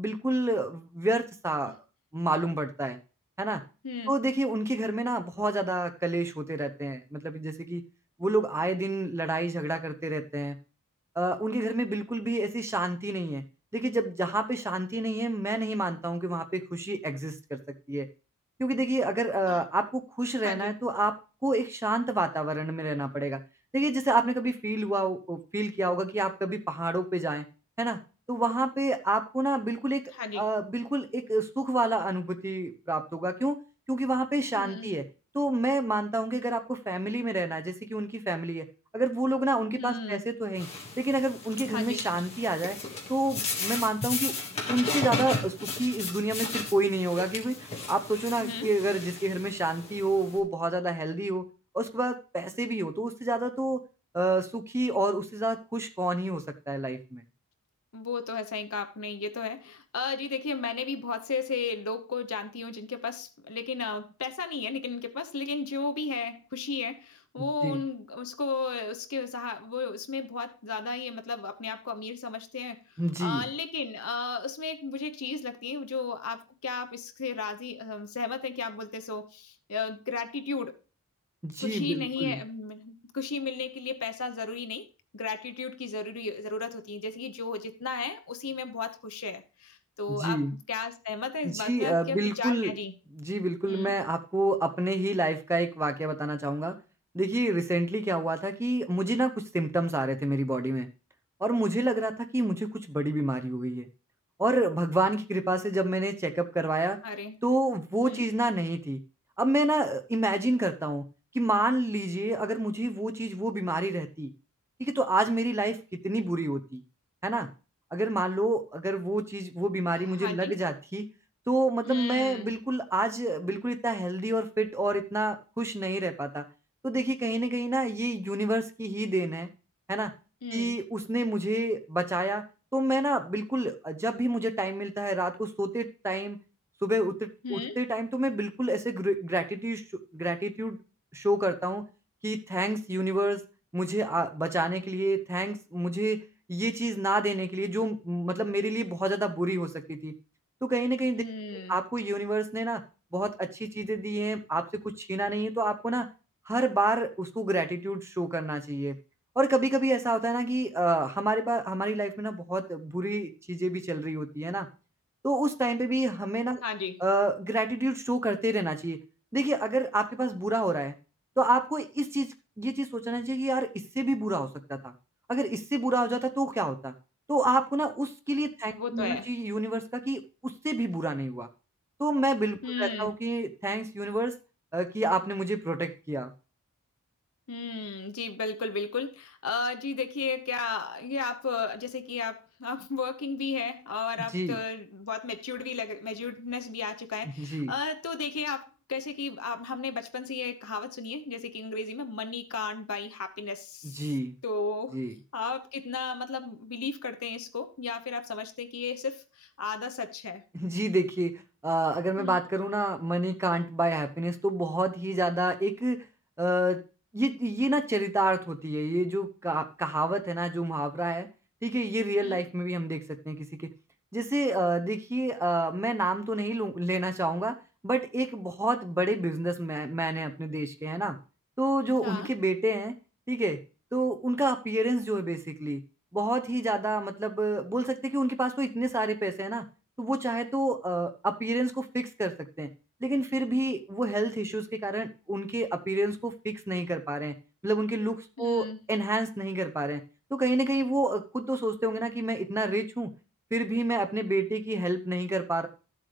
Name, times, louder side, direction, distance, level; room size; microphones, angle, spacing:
voice 1, 0.0-1.8 2.1-3.0 3.4-3.6 4.1-7.8 8.2-10.6 11.2-13.4 13.7-17.6 17.9-18.1 18.6-21.1 21.4-23.4 23.7-27.5 27.8-28.0 28.3-30.0 30.3-33.6 33.9-35.0 35.3-38.7 38.9-40.7 41.0-42.8 43.1-44.3 44.7-51.5 51.7-53.8 54.1-57.2 67.6-67.8 73.0-73.5 81.4-82.4 90.2-90.5 91.4-92.7 93.1-96.8 97.1-100.9 101.4-103.9 104.4-107.0 107.4-109.0 109.4-111.0 111.3-114.3 114.8-115.8 116.0-116.8 117.2-117.5 117.9-121.1 121.5-126.4 126.8-129.5 129.9-130.1 130.5-132.4 132.7-136.4 136.8-139.8 140.1-140.8 141.1-141.8 142.2-143.4 143.7-146.2 146.5-150.1 150.6-151.2 151.5-152.8 153.1-156.1 156.5-159.0 159.4-164.7 165.2-166.6 167.0-169.0 169.3-170.9 171.4-172.3 172.6-174.9 175.3-176.9 177.3-181.5 182.0-184.4 184.7-186.3 194.3-194.6 197.4-197.7 203.9-204.3 204.9-205.1 210.5-216.1 216.4-216.8 217.1-221.3 221.6-223.7 224.1-227.6 227.8-231.2 231.6-232.9 233.3-233.6 233.9-235.8 236.1-239.6 240.0-242.7 243.0-247.3 247.6-250.0 250.3-253.1 253.5-255.7, right 1 dB, 10° right, 0.7 m, -29 dB
voice 2, 20.4-20.7 30.1-30.5 34.5-34.9 39.8-40.2 41.7-42.0 48.4-48.7 57.9-72.8 73.2-80.7 81.6-84.9 85.1-90.4 90.7-92.9 93.7-93.9 107.0-107.4 108.1-108.3 120.1-120.6 121.8-122.5 130.4-130.8 137.4-137.8 151.1-151.8 166.6-167.0 178.7-179.3 182.6-183.1 187.5-204.0 204.4-205.0 205.3-210.4 212.2-212.3 222.2-222.4 232.0-232.3 248.4-248.8, left 5 dB, 75° left, 1.0 m, -34 dB
sound 1, 40.5-50.4, left 3 dB, 30° left, 1.9 m, -35 dB
13.5 x 7.6 x 3.3 m
head